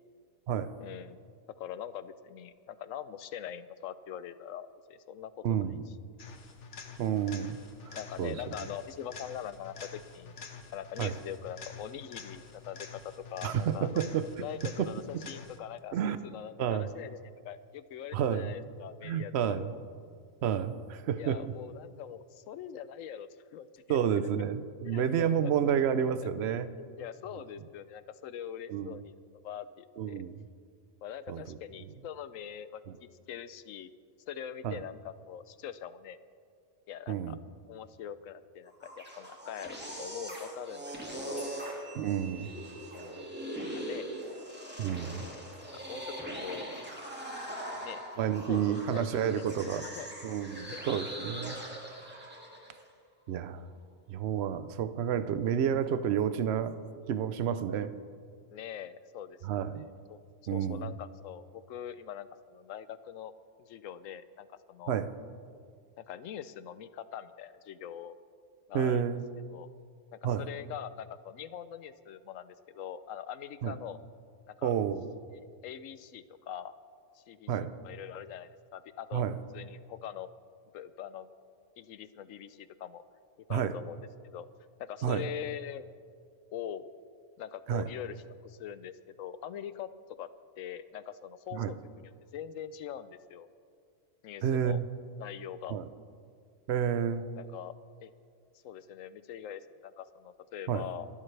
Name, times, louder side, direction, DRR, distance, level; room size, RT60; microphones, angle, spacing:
voice 1, 0.8-1.2 1.6-5.6 7.9-10.3 10.7-14.1 14.4-17.2 17.4-19.8 21.2-24.0 24.8-25.3 26.8-29.1 29.4-30.2 31.0-33.9 34.3-36.2 36.9-37.4 37.7-40.9 41.2-41.5 42.9-44.1 45.9-46.7 47.8-48.0 48.5-48.6 48.9-50.1 50.7-50.8 58.5-59.6 60.1-60.2 60.5-63.3 63.6-65.0 66.0-68.2 68.7-69.1 69.5-69.7 70.1-74.0 74.5-74.8 75.3-76.7 77.1-77.5 77.8-79.2 79.5-80.3 80.7-81.3 81.8-83.0 83.5-84.5 84.8-85.9 86.5-86.8 87.4-89.9 90.2-90.3 90.6-93.5 94.2-94.8 95.2-95.8 97.3-97.7 98.0-98.1 98.6-101.1, left 9 dB, 85° left, 14 dB, 1.0 m, -43 dB
voice 2, 5.4-5.8 7.0-7.6 7.8-8.4 11.0-11.1 13.4-14.3 14.8-15.2 15.9-16.2 16.6-16.9 18.1-18.5 19.0-19.7 20.4-21.5 23.9-26.7 28.7-29.0 30.0-30.3 31.3-31.6 34.6-34.8 37.1-37.4 41.9-42.5 44.8-45.3 48.2-49.8 50.2-51.6 52.3-52.4 53.3-53.7 54.1-56.7 57.1-57.9 59.4-59.9 60.5-60.9 64.9-65.1 68.7-69.2 70.2-70.4 73.6-73.7 74.6-75.0 77.5-77.7 79.1-79.4 83.5-83.7 85.0-85.3 87.7-87.9 91.5-91.7 94.4-94.9 95.7-95.9 96.7-97.3 100.7-100.9, right 8 dB, 60° right, 12 dB, 0.9 m, -30 dB
sound 1, 6.2-15.8 23.8-23.9, left 5 dB, 65° left, 1.3 m, -47 dB
sound 2, 38.7-52.8, right 1 dB, 10° right, 2.2 m, -41 dB
sound 3, 41.4-46.2, right 4 dB, 15° left, 2.2 m, -55 dB
26.0 x 12.5 x 3.3 m, 2.2 s
omnidirectional pair, 1.3 m